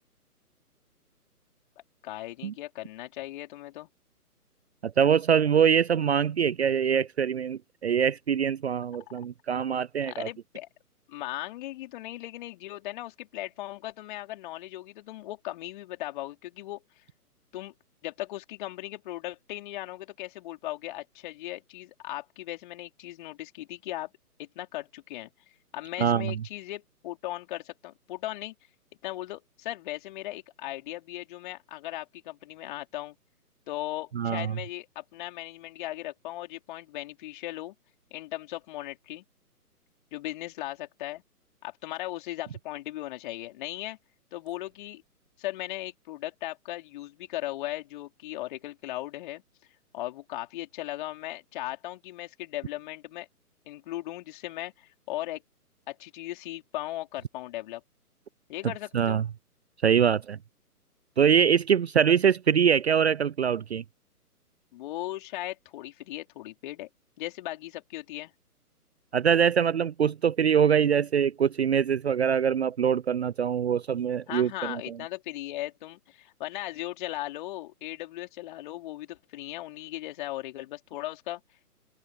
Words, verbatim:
काहे नहीं किया, करना चाहिए तुम्हें तो। अच्छा वो सब वो ये सब मांगती है क्या, ये एक्सपेरिमेंट, ये एक्सपीरियंस वहाँ मतलब काम आते हैं अरे काफी? पे- मांगेगी तो नहीं, लेकिन एक जो होता है ना उसके प्लेटफॉर्म का, तुम्हें अगर नॉलेज होगी तो तुम वो कमी भी बता पाओगे, क्योंकि वो तुम जब तक उसकी कंपनी के प्रोडक्ट ही नहीं जानोगे तो कैसे बोल पाओगे अच्छा ये चीज आपकी। वैसे मैंने एक चीज नोटिस की थी कि आप इतना कर चुके हैं, अब मैं इसमें हाँ। एक चीज ये पुट ऑन कर सकता हूँ, पुट ऑन नहीं, इतना बोल दो सर वैसे मेरा एक आइडिया भी है जो मैं अगर आपकी कंपनी में आता हूँ तो शायद हाँ। मैं ये अपना मैनेजमेंट के आगे रख पाऊँ और ये पॉइंट बेनिफिशियल हो इन टर्म्स ऑफ मॉनेटरी, जो बिजनेस ला सकता है। अब तुम्हारा उस हिसाब से पॉइंट भी होना चाहिए, नहीं है तो बोलो कि सर मैंने एक प्रोडक्ट आपका यूज भी करा हुआ है जो कि ओरेकल क्लाउड है, और वो काफ़ी अच्छा लगा और मैं चाहता हूँ कि मैं इसके डेवलपमेंट में इंक्लूड हूँ, जिससे मैं और एक अच्छी चीज़ें सीख पाऊँ और कर पाऊँ डेवलप। ये कर अच्छा, सकते हो। सही बात है। तो ये इसकी सर्विसेज फ्री है क्या ओरेकल क्लाउड की? वो शायद थोड़ी फ्री है थोड़ी पेड है, जैसे बाकी सबकी होती है। अच्छा, जैसे मतलब कुछ तो फ्री होगा ही, जैसे कुछ इमेजेस वगैरह अगर मैं अपलोड करना चाहूँ वो सब मैं हाँ यूज करना हाँ, चाहूँ। इतना तो फ्री है तुम, वरना अज्योर चला लो, ए डब्ल्यू एस चला लो, वो भी तो फ्री है उन्हीं के जैसा है ओरेकल, बस थोड़ा उसका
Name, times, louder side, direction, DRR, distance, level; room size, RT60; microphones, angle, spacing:
voice 1, 2.0-3.9 10.0-10.7 11.1-16.8 17.5-17.7 18.0-24.1 24.4-25.3 25.7-28.5 29.0-33.2 33.7-37.7 38.1-39.2 40.1-41.2 41.6-44.0 44.3-45.0 45.4-49.4 49.9-53.3 53.7-55.4 55.9-57.8 58.5-59.2 64.7-66.9 67.2-68.3 74.3-81.4, left 16 dB, 30° left, 4.4 m, -38 dB
voice 2, 4.8-10.3 26.0-26.3 34.2-34.6 58.9-59.2 59.8-60.4 61.2-63.8 69.1-74.8, right 8 dB, 45° right, 0.7 m, -24 dB
open air
figure-of-eight pair, 135°, 46 cm